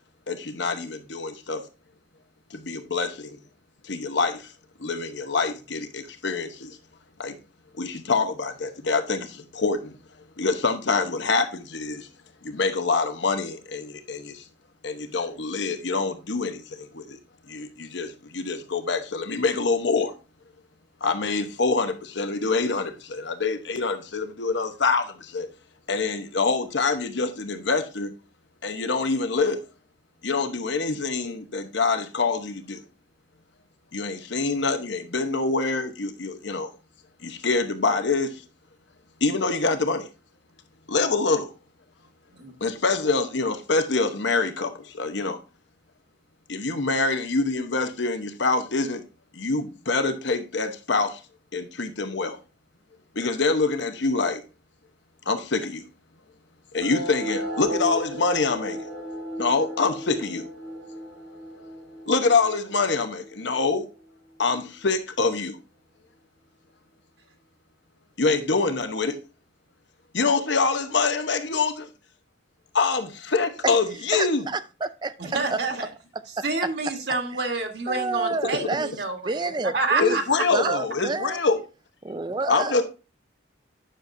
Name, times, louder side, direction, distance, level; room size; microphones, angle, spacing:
voice 1, 0.3-1.7 2.5-3.4 3.8-4.5 4.8-6.8 7.2-7.4 7.8-9.9 10.4-12.1 12.4-14.4 14.8-17.2 17.5-20.1 21.0-25.5 25.9-28.1 28.6-29.6 30.2-32.8 33.9-36.7 37.2-38.4 39.2-40.1 40.9-41.5 42.6-45.4 46.5-49.0 49.3-51.2 51.5-52.4 53.1-54.4 55.3-55.8 56.7-58.8 59.4-60.4 62.1-63.9 64.4-65.6 68.2-69.2 70.1-71.9 72.7-74.4 80.0-81.6 82.5-82.9, left 4 dB, 65° left, 0.9 m, -25 dB
sound 1, 56.8-63.8, equal, 90° right, 3.7 m, -35 dB
voice 2, 74.1-75.1 75.5-75.6 76.4-76.5 77.9-78.9 79.2-80.2 80.5-81.4 82.0-82.8, right 3 dB, 20° right, 0.4 m, -28 dB
voice 3, 75.2-75.9 76.4-80.2, right 3 dB, 55° right, 1.5 m, -28 dB
9.6 x 6.5 x 2.6 m
head